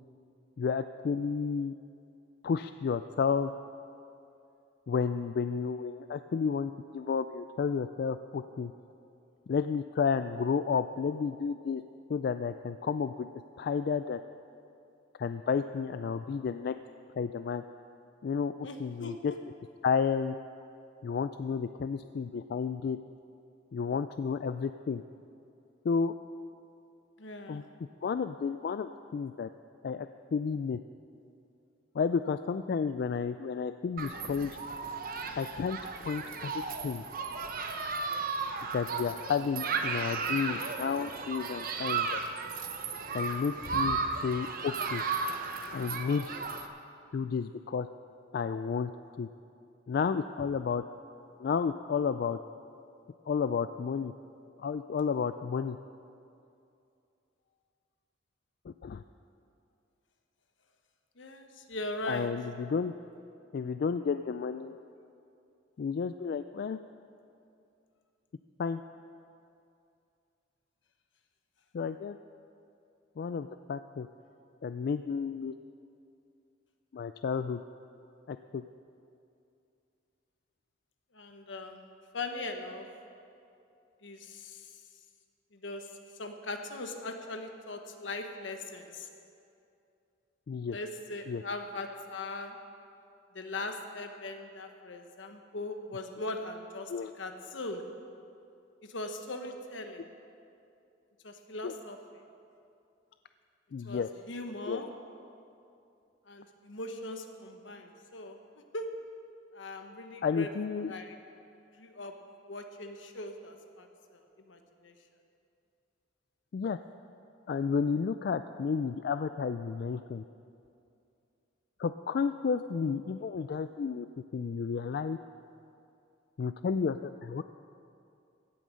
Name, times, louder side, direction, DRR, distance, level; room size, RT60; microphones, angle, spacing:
voice 1, 0.6-1.7 2.4-3.5 4.9-8.7 9.5-11.8 12.1-13.3 13.6-14.2 15.2-16.8 17.2-17.6 18.2-19.3 19.8-20.4 21.0-23.0 23.7-25.0 25.8-26.2 27.5-27.6 28.0-29.5 29.8-30.8 31.9-34.5 35.4-35.8 36.1-37.0 38.7-42.2 43.1-44.0 44.2-45.0 45.7-46.3 47.1-47.9 48.3-48.9 49.2-49.3 49.9-50.8 51.4-52.4 53.3-54.1 54.6-55.8 58.7-59.0 62.1-62.9 63.5-64.8 65.8-66.8 68.6-68.8 71.7-72.2 73.2-74.1 74.6-75.5 76.9-77.6 78.3-78.6 90.5-90.8 91.3-91.4 96.2-96.3 96.9-97.1 101.6-101.7 103.7-104.1 104.7-104.8 110.2-110.9 116.5-116.8 117.5-120.2 121.8-124.1 124.3-125.2 126.4-127.4, left 6 dB, 55° left, 10 dB, 0.3 m, -31 dB
voice 2, 18.6-19.4 27.2-27.7 43.7-43.9 61.2-62.3 81.1-82.9 84.0-84.7 85.5-85.9 86.2-89.1 90.7-92.6 93.3-97.8 98.8-100.1 101.2-102.2 103.8-104.9 106.3-108.4 108.7-108.9 109.5-111.2 111.8-112.1 112.4-114.9, left 2 dB, 75° left, 5 dB, 1.2 m, -40 dB
Human group actions, 34.0-46.7, right 4 dB, 50° right, 0.9 m, -35 dB
16.5 x 9.1 x 6.4 m, 2.6 s
head